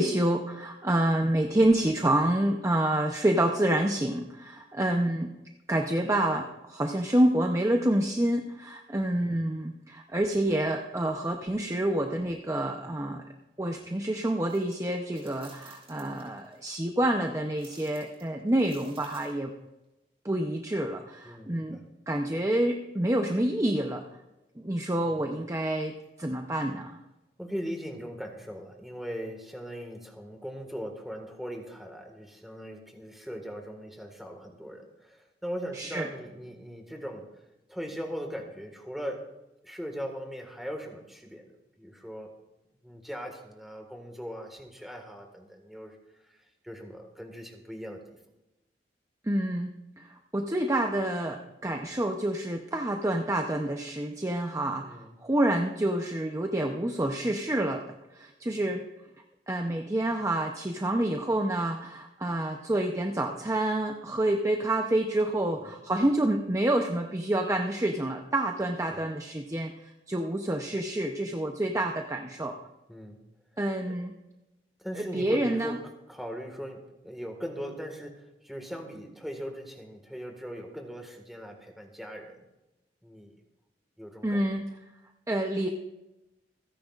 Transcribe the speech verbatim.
修，呃，每天起床，呃，睡到自然醒，嗯，感觉吧，好像生活没了重心，嗯，而且也呃和平时我的那个呃，我平时生活的一些这个呃习惯了的那些呃内容吧，哈，也不一致了，嗯，感觉没有什么意义了。你说我应该怎么办呢？我可以理解你这种感受了，因为相当于你从工作突然脱离开来，就相当于平时社交中一下子少了很多人。那我想知道是。你你你这种退休后的感觉，除了社交方面还有什么区别呢？比如说，嗯，家庭啊、工作啊、兴趣爱好啊等等，你有有什么跟之前不一样的地方？嗯，我最大的感受就是大段大段的时间哈，嗯忽然就是有点无所事事了的，就是呃每天哈起床了以后呢，啊、做一点早餐，喝一杯咖啡之后，好像就没有什么必须要干的事情了，大段大段的时间就无所事事，这是我最大的感受。嗯。嗯，呃但是你别人呢？会比如说考考虑说有更多，但是就是相比退休之前，你退休之后有更多的时间来陪伴家人，你有这种感觉吗？嗯，呃，理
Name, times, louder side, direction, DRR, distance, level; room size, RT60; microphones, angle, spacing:
voice 1, 0.0-5.3 5.7-13.3 13.6-19.5 20.2-21.8 22.1-24.0 24.6-27.0 35.7-36.1 49.2-49.7 50.0-58.8 59.5-69.7 70.1-72.6 73.6-74.1 75.1-75.8 84.2-84.6 85.3-85.7, right 1 dB, 15° right, 3 dB, 0.7 m, -28 dB
sound 1, 14.5-14.7 15.1-16.7 17.6-19.4, right 4 dB, 35° right, 6.1 m, -54 dB
voice 2, 21.2-21.8 25.0-25.2 27.4-37.4 37.7-39.2 39.6-41.5 41.8-42.3 42.8-46.0 46.3-48.2 54.8-55.1 65.5-65.7 68.9-69.0 72.9-73.2 73.9-74.0 74.8-82.5 83.0-83.4 84.0-84.5, equal, ahead, 2 dB, 1.7 m, -39 dB
28.0 x 10.0 x 2.5 m, 0.98 s
head